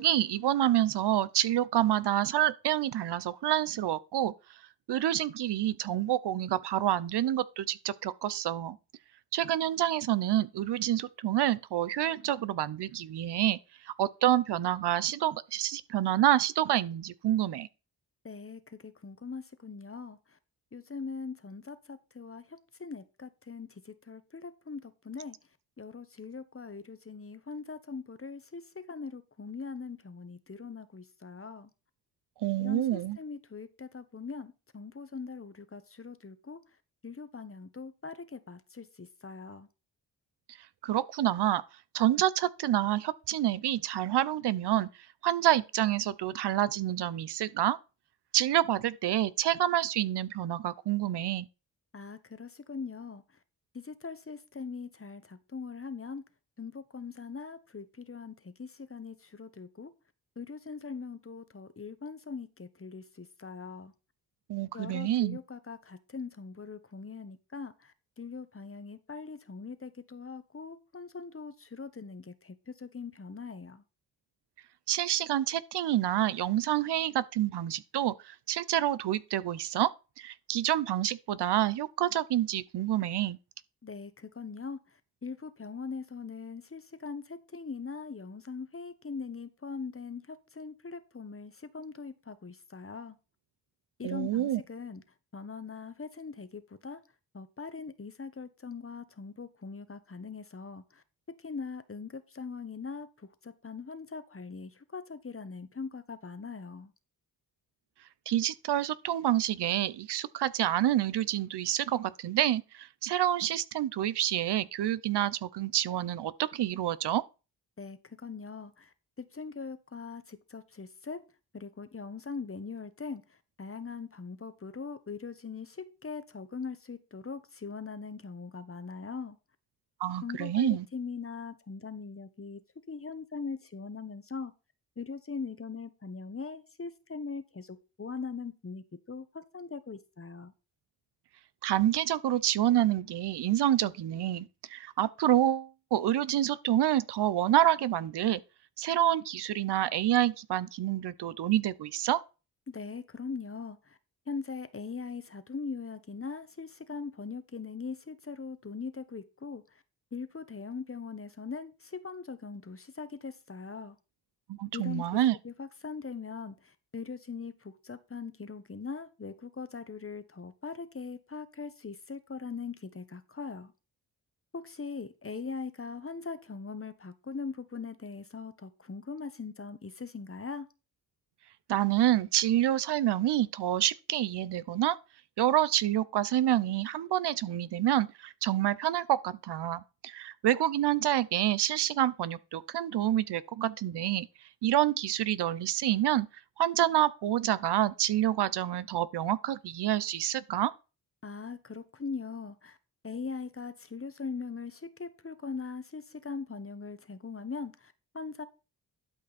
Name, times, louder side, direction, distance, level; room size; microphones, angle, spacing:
voice 1, 0.0-4.3 4.9-8.8 9.3-13.6 13.8-17.7 32.4-33.2 40.8-41.6 41.9-44.9 45.2-47.8 48.3-51.5 64.5-65.4 74.9-79.9 80.2-83.4 94.0-94.6 108.3-117.2 130.0-130.9 141.6-148.4 148.8-152.2 164.5-165.4 181.7-185.0 185.4-194.3 194.6-196.3 196.6-200.7, right 12 dB, 80° right, 0.7 m, -28 dB
voice 2, 18.2-20.2 20.7-25.4 25.8-31.7 32.6-36.6 37.0-39.7 51.9-53.2 53.7-56.2 56.6-59.9 60.4-63.9 64.7-73.8 83.8-84.8 85.2-93.2 94.0-95.0 95.3-97.0 97.3-101.0 101.4-106.9 117.8-121.2 121.5-123.2 123.6-129.4 130.2-132.6 132.9-134.5 135.0-140.5 152.7-154.0 154.3-159.6 160.1-164.0 164.7-165.2 165.4-173.7 174.5-180.7 201.2-202.8 203.0-208.4, left 5 dB, 35° left, 1.3 m, -41 dB
12.0 x 5.2 x 4.2 m
cardioid pair, 55°, 41 cm